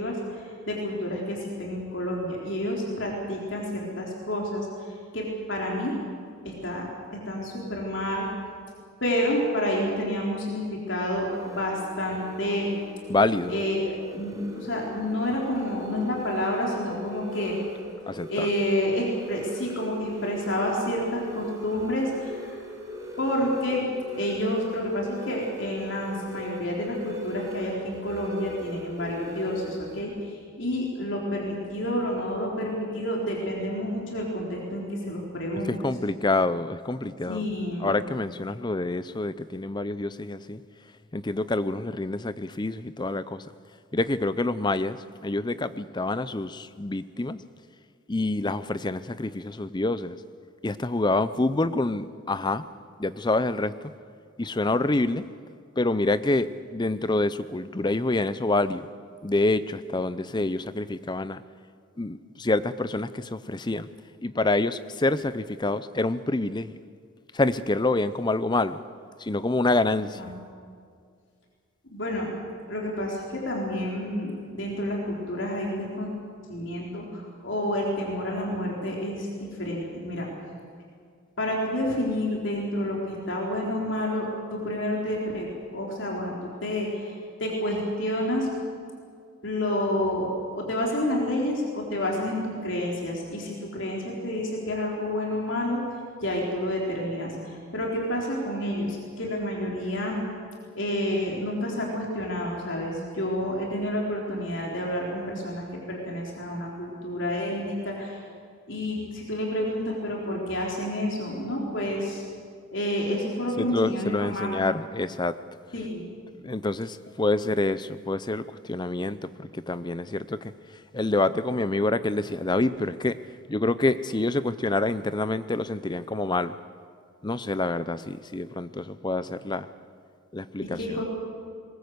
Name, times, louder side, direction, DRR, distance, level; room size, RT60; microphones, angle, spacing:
voice 1, 0.0-4.9 5.1-5.9 6.4-6.8 7.1-8.3 9.0-12.7 13.5-17.5 18.3-22.6 23.2-23.9 24.2-35.9 37.3-37.9 70.2-70.4 71.9-72.3 72.7-76.1 76.5-80.3 81.4-88.5 89.4-95.8 96.2-100.2 100.7-108.2 108.7-112.2 112.7-114.5 115.7-116.0 130.8-131.0, left 1 dB, 65° left, -2 dB, 3.9 m, -29 dB
sound 1, 10.3-30.0, equal, 15° right, 4.0 m, -40 dB
voice 2, 13.1-13.6 18.1-18.5 35.7-37.5 37.8-40.6 41.1-43.4 43.9-45.0 45.2-47.4 48.1-50.2 50.6-52.6 53.0-53.9 54.4-55.2 55.8-58.9 59.2-61.4 62.0-63.9 64.2-66.8 67.3-68.8 69.2-70.2 113.6-115.4 116.4-120.5 120.9-123.2 123.5-126.6 127.2-129.7 130.3-131.0, left 2 dB, 20° left, 14 dB, 0.6 m, -27 dB
21.5 x 20.0 x 8.0 m, 2.2 s
head